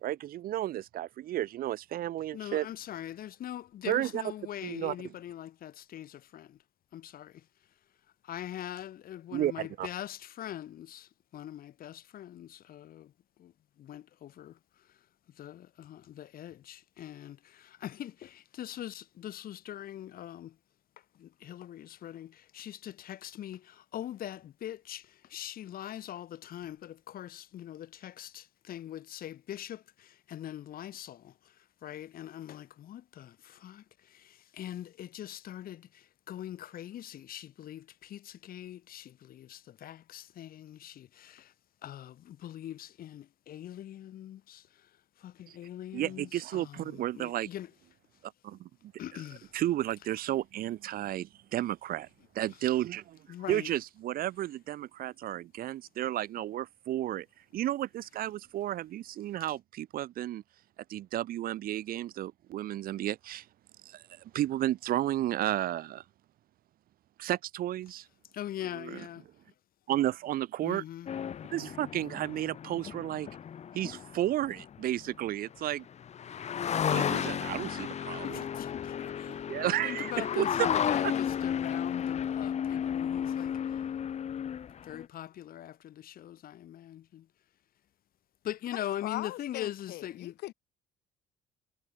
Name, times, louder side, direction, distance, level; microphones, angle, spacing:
voice 1, 0.0-2.7 3.9-4.2 4.6-4.9 9.3-9.5 9.8-9.9 45.9-47.5 48.4-48.9 49.5-52.1 52.3-53.2 53.5-57.3 57.5-60.4 60.9-63.5 63.8-66.0 67.2-68.1 68.8-69.0 69.9-70.8 71.5-73.3 73.7-75.9 76.9-78.4 79.3-80.5 81.0-81.1, right 13 dB, 60° right, 0.7 m, -32 dB
voice 2, 2.3-6.6 6.9-7.5 8.2-20.6 21.0-41.5 41.8-47.7 48.5-48.6 49.0-49.6 52.5-52.6 53.3-53.7 68.3-69.3 70.6-71.1 78.1-84.0 84.8-87.3 88.4-90.4, left 11 dB, 60° left, 2.9 m, -42 dB
sound 1, 71.1-75.2 75.7-75.8 76.0-85.1, left 8 dB, 40° left, 1.1 m, -33 dB
voice 3, 89.0-90.5, left 17 dB, 80° left, 1.7 m, -40 dB
cardioid pair, 110°, 17 cm